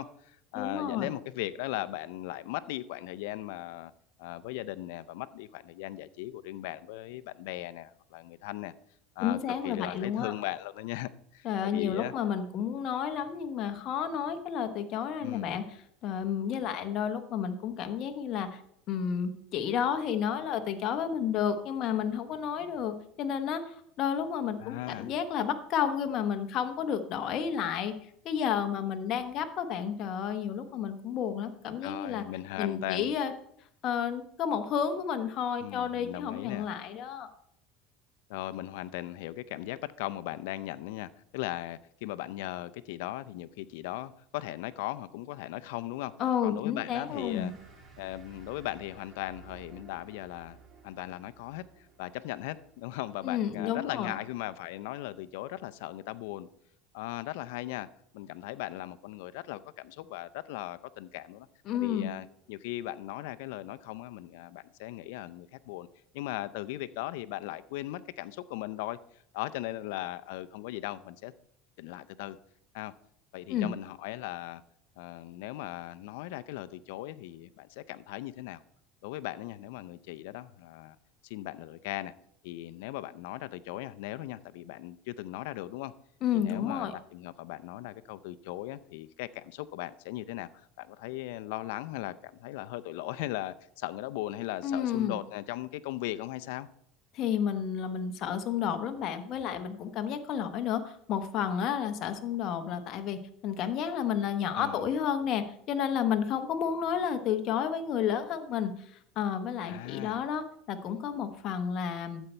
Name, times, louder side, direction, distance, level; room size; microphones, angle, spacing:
voice 1, 0.0-3.9 4.2-8.7 9.2-9.4 9.6-12.1 15.2-15.6 24.6-25.1 31.8-33.1 35.6-36.7 38.3-46.1 46.4-47.5 48.0-50.6 50.8-56.5 56.9-57.9 58.1-61.5 61.7-65.9 66.1-69.0 69.3-71.3 71.8-72.4 72.7-72.9 73.3-74.6 75.0-78.6 79.0-81.0 81.2-82.1 82.4-85.9 86.3-96.7 104.5-104.8 109.7-110.2, left 16 dB, 80° left, 0.5 m, -38 dB
voice 2, 0.5-1.1 9.2-10.3 11.4-15.6 16.0-18.6 18.9-27.9 28.2-32.2 32.6-33.3 33.8-37.3 46.2-47.5 53.2-54.1 61.7-62.1 73.5-73.7 86.2-86.9 94.6-95.1 97.1-112.2, left 8 dB, 50° left, 1.1 m, -31 dB
sound 1, 46.7-53.8, right 5 dB, 35° right, 2.6 m, -55 dB
12.5 x 8.0 x 4.4 m
supercardioid pair, 125°, 0 cm